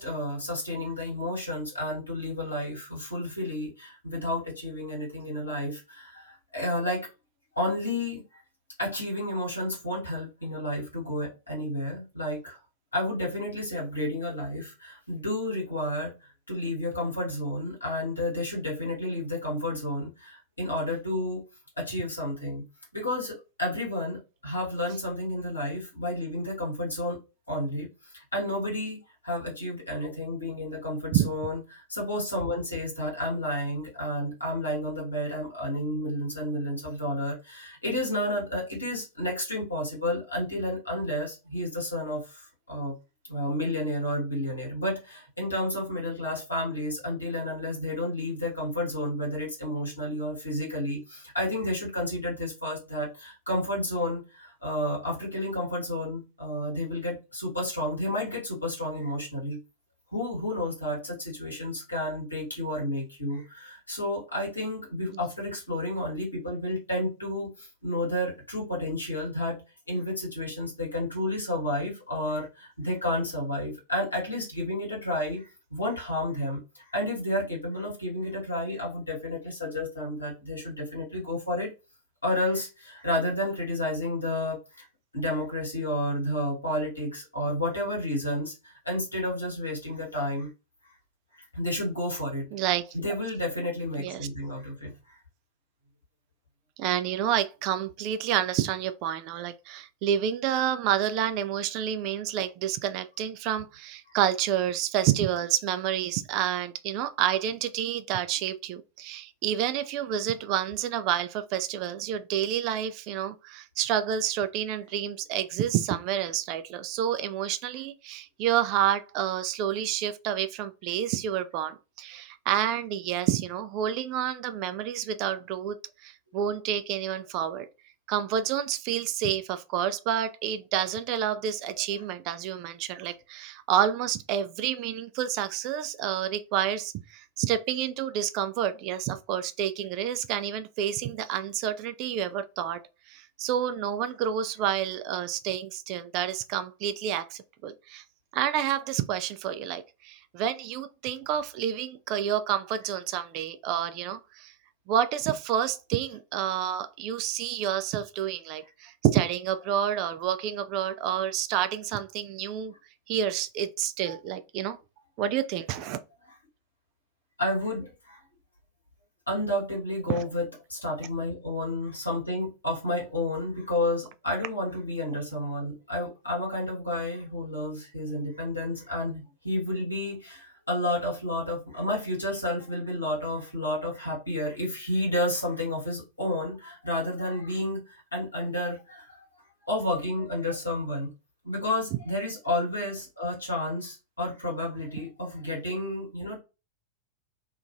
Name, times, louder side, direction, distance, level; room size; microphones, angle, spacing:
voice 1, 0.0-7.1 7.5-8.2 8.8-12.6 12.9-21.4 21.8-22.6 22.9-27.2 27.5-43.0 43.3-59.6 60.1-69.6 69.9-81.7 82.2-84.8 85.1-90.5 91.5-92.5 92.9-95.2 131.9-132.0 164.0-164.2 167.4-168.2 169.3-189.3 189.7-191.1 191.4-196.4, left 1 dB, 80° left, 1.5 m, -31 dB
voice 2, 92.5-92.8 94.0-94.3 96.8-125.8 126.0-127.7 128.1-142.8 143.1-148.0 148.3-154.5 154.9-162.7 163.1-164.8 165.2-166.0 170.1-170.2, right 10 dB, 45° right, 0.3 m, -29 dB
2.8 x 2.5 x 2.4 m
figure-of-eight pair, 90°, 0 cm